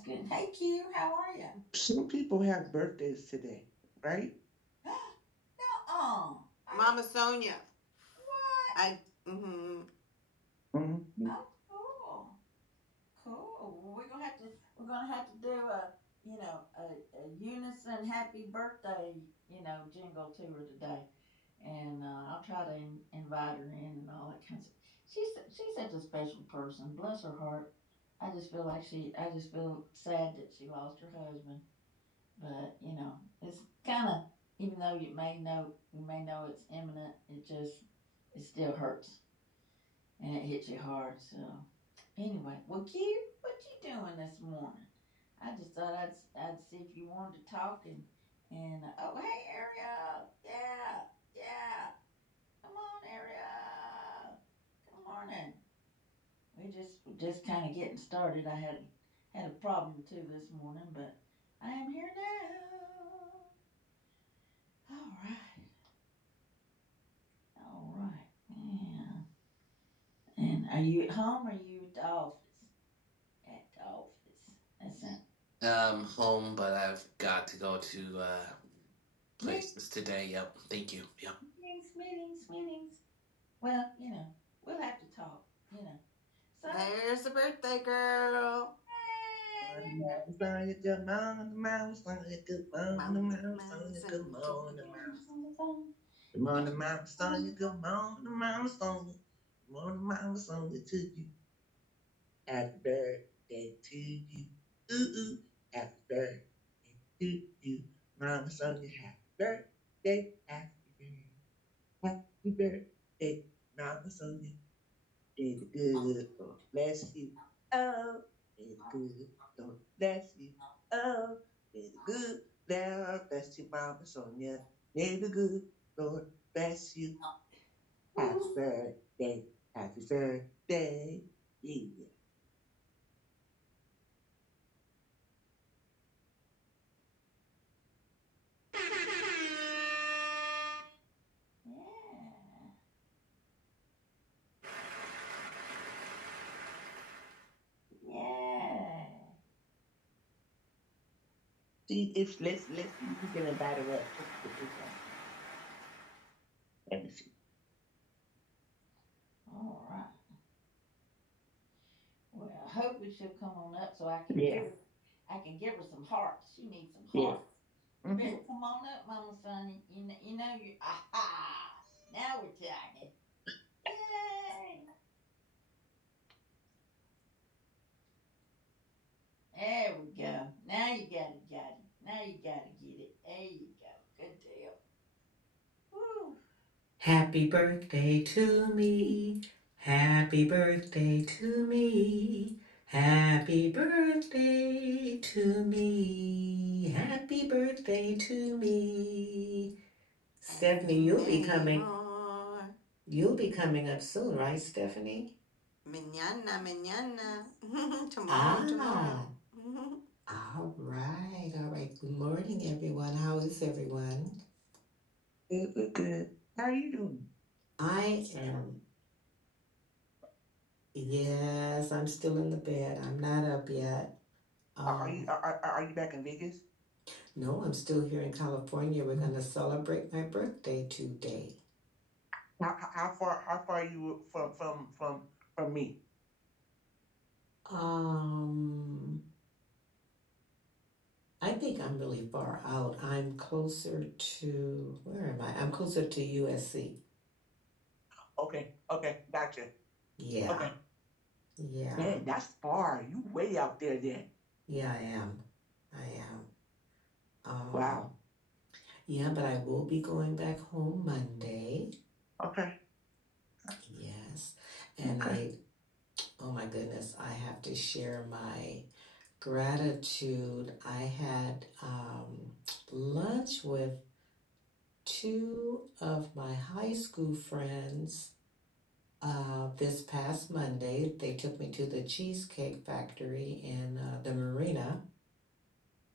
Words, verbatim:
Good. Hey, Q, how are you? Some people have birthdays today, right? No, Mama Sonia. What? I. Mm-hmm. Mm-hmm. Oh, cool. Cool. Well, we're gonna have to. We're gonna have to do a, you know, a, a unison happy birthday, you know, jingle to her today, and uh, I'll try to in, invite her in and all that kinds of. She's she's such a special person. Bless her heart. I just feel like she, I just feel sad that she lost her husband. But, you know, it's kind of, even though you may know, you may know it's imminent, it just, it still hurts. And it hits you hard, so. Anyway, well, Q, what you doing this morning? I just thought I'd, I'd see if you wanted to talk and, and, uh, oh, hey, Ariel. Yeah, yeah. Come on, Ariel. Good morning. We just just kind of getting started. I had had a problem too this morning, but I am here now. All right, all right, yeah. And are you at home or are you at the office? At the office. That's it. Um, home, but I've got to go to uh, places today. Yep. Thank you. Yep. Meetings, meetings, meetings. Well, you know, we'll have to talk. You know. So, there's the birthday girl. Hey. Mouse on a good morning, mouse on a good morning, mouse on a good morning, mouse. Good morning, mouse on a good morning, mouse on a good morning, mouse on it to you. Happy birthday to you. Ooh, ooh. Happy birthday to you. Mama Sonia, happy birthday, happy birthday, happy birthday, Mama Sonia. May the good Lord bless you. Oh, may the good Lord bless you. Oh, may the good Lord bless you, Mama Sonia. May the good Lord bless you. Happy birthday, happy birthday, yeah. See if let's let's see if we can invite her up. Let me see. All right. Well, hopefully she'll come on up so I can yeah. give her, I can give her some hearts. She needs some hearts. Yeah. Mm-hmm. Come on up, Mama Sonny. You know you know you aha. Now we're talking. Yay! There we go. Now you got it, got it. Now you got to get it. There you go. Good deal. Woo. Happy birthday to me. Happy birthday to me. Happy birthday to me. Happy birthday to me. Stephanie, you'll be coming. You'll be coming up soon, right, Stephanie? Mañana, mañana. tomorrow, ah. tomorrow. Mm-hmm. All right, all right. Good morning, everyone. How is everyone? Good, good, good. How are you doing? I am. Yes, I'm still in the bed. I'm not up yet. Um, are you are, are you back in Vegas? No, I'm still here in California. We're going to celebrate my birthday today. How, how far how far are you from from from from me? Um. I think I'm really far out. I'm closer to, where am I? I'm closer to U S C. Okay, okay, gotcha. Yeah. Okay. Yeah. Man, that's far. You way out there then. Yeah, I am. I am. Um, wow. Yeah, but I will be going back home Monday. Okay. Yes. And okay. I, oh my goodness, I have to share my gratitude. I had um, lunch with two of my high school friends uh, this past Monday. They took me to the Cheesecake Factory in uh, the marina.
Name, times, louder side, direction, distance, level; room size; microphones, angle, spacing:
voice 1, 0.0-1.5 4.8-5.1 5.6-6.4 6.7-6.9 8.1-8.7 11.2-12.3 13.2-14.5 14.8-15.9 16.2-19.2 19.5-21.0 21.6-27.6 28.2-31.6 32.4-34.2 34.6-35.7 35.9-37.8 38.3-39.2 40.2-41.6 42.2-44.8 45.4-48.0 48.5-51.0 51.3-51.9 52.6-54.4 54.9-55.6 56.6-58.8 59.3-61.1 61.6-63.5 64.9-65.7 67.6-68.2 68.6-69.2 70.4-72.3 73.5-74.0 74.8-75.2 79.4-79.6 81.6-82.9 83.6-84.3 84.7-85.4 85.7-86.0 86.6-86.9 88.9-90.2 94.2-94.4 94.7-95.9 96.1-96.7 97.2-97.7 117.4-117.5 118.8-118.9 120.6-120.7 122.0-122.1 127.2-127.6 128.1-128.6 141.6-142.7 148.0-149.3 152.6-156.3 159.5-160.1 162.3-164.7 165.3-167.3 168.1-171.8 172.1-173.1 173.8-174.9 179.5-184.7 185.9-186.3, equal, 20° left, 1.4 m, -41 dB
voice 2, 1.7-3.6 4.0-4.3 10.7-11.3 89.7-95.1 96.3-99.2 99.7-101.3 102.5-103.2 103.5-104.5 104.9-105.4 105.7-106.4 107.2-107.8 108.2-109.1 109.4-109.6 110.0-110.2 110.5-110.7 111.0-111.3 112.0-112.1 112.4-112.8 113.2-113.3 113.8-114.5 115.4-117.3 117.7-118.2 118.6-119.3 119.6-120.5 120.9-121.4 121.7-122.4 122.7-124.6 124.9-125.6 126.0-126.2 126.5-127.1 128.2-128.9 129.2-129.4 129.7-130.4 130.7-131.2 131.6-132.0 151.9-154.0 154.6-154.9 156.9-157.2 164.3-164.6 167.1-167.3 168.0-168.4 173.5-173.6 189.0-189.1 215.5-216.3 216.6-217.3 224.9-226.6 232.6-235.2 235.6-235.9 248.4-249.7 250.6-250.7 252.0-254.2 257.7-258.1 262.4-262.8 263.6-263.8 265.0-265.4, equal, ahead, 0.5 m, -37 dB
voice 3, 6.7-7.6 8.8-8.9 9.3-9.8 86.7-88.7 92.9-94.3 94.7-94.8 200.5-202.7 205.9-209.2 209.5-210.0, left 4 dB, 80° left, 0.6 m, -36 dB
voice 4, 75.6-78.6 79.4-81.3 138.7-141.0 144.6-147.4, right 2 dB, 45° right, 0.6 m, -37 dB
voice 5, 187.0-189.3 189.8-199.7 200.4-201.8 203.1-205.3 207.2-207.4 208.3-209.2 210.3-214.3 217.8-218.8 220.9-224.1 224.8-225.1 227.1-231.5 237.7-239.2 241.4-246.9 250.2-250.6 251.6-252.2 254.7-255.4 255.9-256.4 257.4-258.0 258.9-261.9 263.9-265.5 266.2-269.2 269.4-273.9 275.1-278.3 279.2-285.0, left 1 dB, 25° right, 1.2 m, -34 dB
3.1 x 2.0 x 3.6 m
head